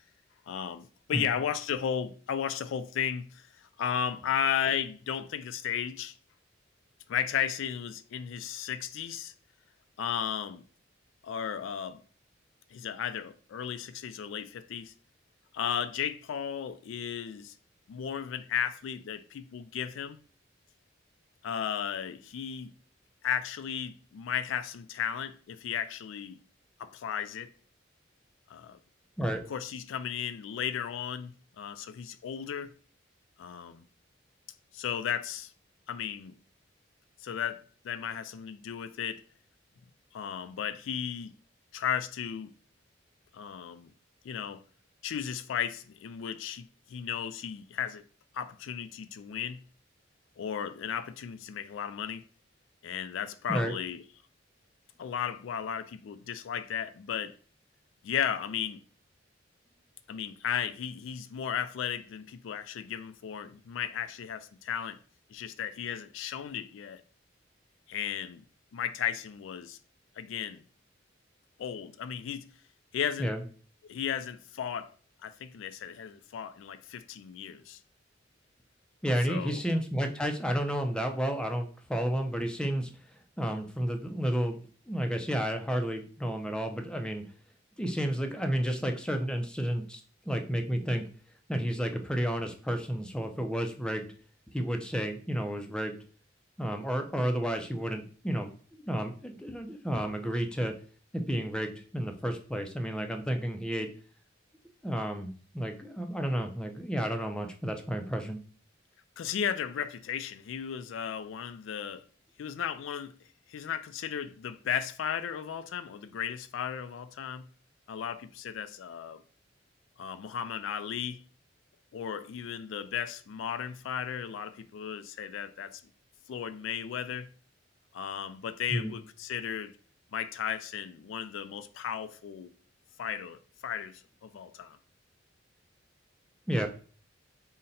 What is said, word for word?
Um, but yeah, I Mhm. watched the whole. I watched the whole thing. Um, I don't think the stage. Mike Tyson was in his sixties. Um, or uh, he's either early sixties or late fifties. Uh, Jake Paul is more of an athlete that people give him. Uh, he actually might have some talent if he actually applies it. Uh, of Right. course, he's coming in later on, uh, so he's older. Um, so that's, I mean, so that that might have something to do with it. Um, but he tries to, um, you know, choose his fights in which he, he knows he has an opportunity to win or an opportunity to make a lot of money, and that's Right. probably a lot of why a lot of people dislike that. But yeah, I mean, I mean, I he he's more athletic than people actually give him for. He might actually have some talent. It's just that he hasn't shown it yet. And Mike Tyson was again old. I mean, he's he hasn't Yeah. he hasn't fought. I think they said he hasn't fought in like fifteen years. Yeah, and he, he So seems Mike Tyson. I don't know him that well. I don't follow him, but he seems um, from the little, I guess, yeah, I hardly know him at all. But I mean, he seems like, I mean, just like certain incidents, like make me think that he's like a pretty honest person. So if it was rigged, he would say, you know, it was rigged, um, or or otherwise he wouldn't, you know, um, um, agree to it being rigged in the first place. I mean, like I'm thinking he ate, um, like I don't know, like yeah, I don't know much, but that's my impression. because he had a reputation, he was uh, one of the. He was not one. He's not considered the best fighter of all time or the greatest fighter of all time. A lot of people say that's uh, uh, Muhammad Ali, or even the best modern fighter. A lot of people would say that that's Floyd Mayweather. Um, but they would Mm. consider Mike Tyson one of the most powerful fighter fighters of all time. Yeah.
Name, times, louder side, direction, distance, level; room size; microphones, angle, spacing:
voice 1, 0.5-6.2 7.1-9.3 10.0-10.6 11.2-12.0 12.7-14.9 15.5-17.5 17.9-20.2 21.4-22.7 23.2-26.4 26.8-27.5 28.5-28.8 29.5-32.7 33.4-33.8 34.7-35.5 35.9-36.4 37.2-39.2 40.1-41.3 41.7-42.5 43.3-43.9 44.2-44.6 45.0-48.0 48.3-49.7 50.4-52.2 52.8-54.0 55.0-57.4 58.0-58.8 60.1-65.0 65.3-67.0 67.9-68.4 68.7-69.8 70.2-70.6 71.6-72.5 72.9-73.3 73.9-74.9 75.2-77.8 79.3-79.6 109.2-112.0 112.4-113.2 113.5-117.5 117.9-119.2 120.0-121.2 121.9-125.8 126.3-127.3 127.9-129.7 130.1-132.5 133.0-134.8, left 8 dB, 85° left, 0.3 m, -35 dB
voice 2, 79.0-82.9 83.4-84.6 84.9-87.3 87.8-91.1 91.5-94.1 94.5-96.0 96.6-98.5 98.8-100.7 101.1-103.9 104.8-108.4 128.7-128.9 136.5-136.7, equal, 5° left, 0.4 m, -31 dB
3.9 x 2.1 x 4.0 m
head